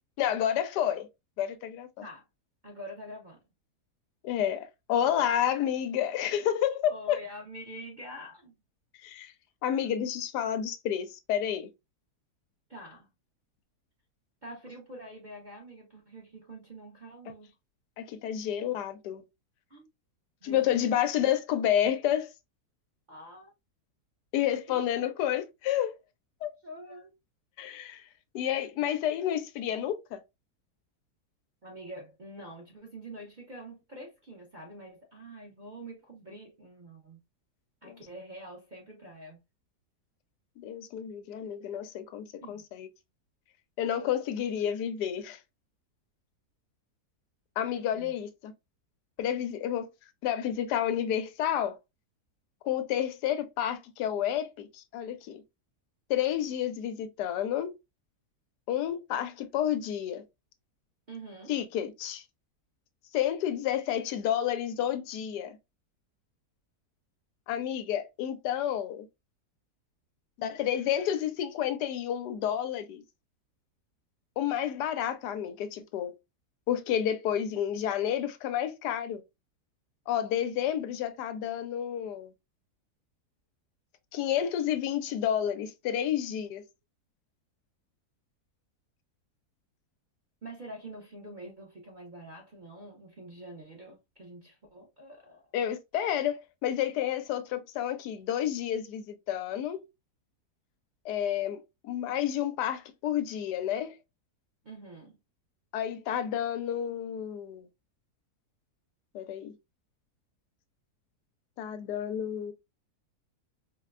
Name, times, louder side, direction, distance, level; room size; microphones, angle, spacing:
voice 1, 0.2-1.1 1.4-2.0 4.2-7.2 9.0-9.3 9.6-11.7 18.0-19.2 20.4-22.3 24.3-25.9 26.4-26.5 27.6-28.0 28.3-30.2 37.8-38.0 40.6-42.9 43.8-45.4 47.6-48.5 49.2-49.9 50.2-51.8 52.6-55.4 56.1-57.8 58.7-60.2 61.5-62.2 63.1-65.6 67.5-69.1 70.4-73.0 74.4-76.2 76.7-79.2 80.1-82.3 84.1-86.6 95.5-99.8 101.0-104.0 105.7-107.7 109.1-109.5 111.6-112.5, left 10 dB, 85° left, 1.2 m, -30 dB
voice 2, 2.6-3.4 6.9-8.6 12.7-13.1 14.4-17.5 19.7-19.9 20.4-20.8 23.1-23.5 24.7-24.8 26.6-27.1 31.6-37.2 37.8-39.4 42.4-42.6 47.9-48.1 61.1-61.5 70.4-70.6 90.4-95.4 104.6-105.2, right 1 dB, 40° right, 0.7 m, -46 dB
4.5 x 2.1 x 2.4 m
omnidirectional pair, 1.7 m